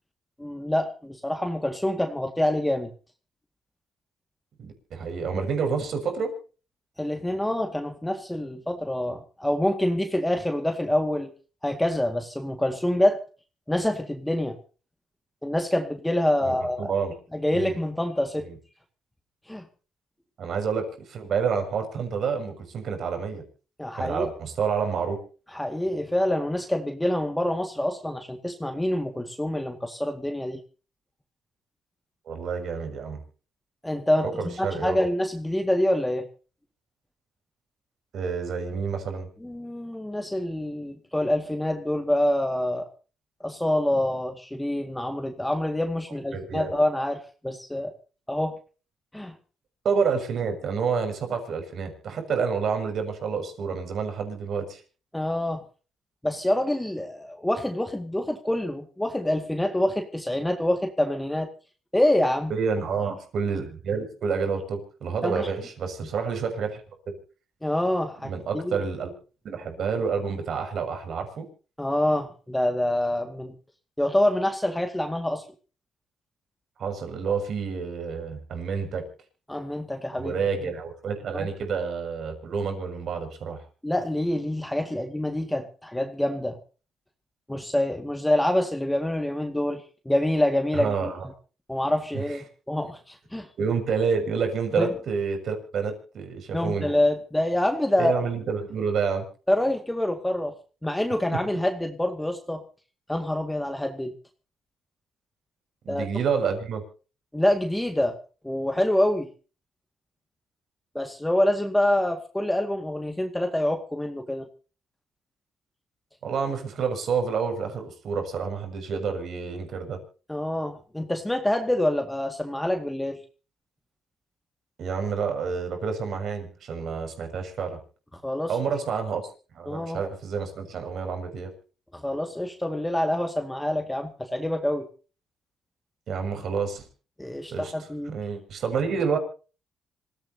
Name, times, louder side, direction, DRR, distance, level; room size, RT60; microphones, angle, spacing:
voice 1, 0.4-2.9 7.0-11.3 11.6-13.2 13.7-14.6 15.4-16.9 17.3-18.5 19.5-19.7 23.8-24.3 25.5-30.6 33.8-34.3 34.6-36.3 39.4-42.9 43.4-47.9 48.3-48.6 49.1-49.3 55.1-55.6 56.2-61.5 61.9-62.5 65.2-65.5 67.6-68.8 71.8-73.5 74.0-75.4 79.5-80.3 81.3-81.5 83.8-86.6 87.5-91.1 91.7-93.5 94.8-94.9 96.5-98.1 99.5-100.5 100.8-102.6 103.1-104.1 105.9-106.0 107.3-108.2 108.4-109.3 110.9-114.5 120.3-123.2 128.2-128.5 129.7-130.0 131.9-134.9 137.2-138.1, left 1 dB, 5° left, 5 dB, 2.1 m, -26 dB
voice 2, 4.6-6.3 16.4-17.2 17.5-17.8 18.4-18.6 20.4-23.4 24.0-25.2 32.3-33.2 34.2-35.0 38.1-39.3 46.3-46.7 49.8-54.8 62.5-66.8 68.2-69.1 69.4-71.4 76.8-79.0 80.2-83.6 90.7-91.2 92.1-92.2 93.6-96.9 98.0-99.2 105.8-106.8 116.2-120.0 124.8-127.8 128.5-129.2 129.5-131.5 136.1-136.9 137.5-137.7 138.1-139.2, right 5 dB, 65° right, 5 dB, 6.5 m, -28 dB
26.5 x 16.5 x 2.9 m, 0.37 s
cardioid pair, 90°, 0 cm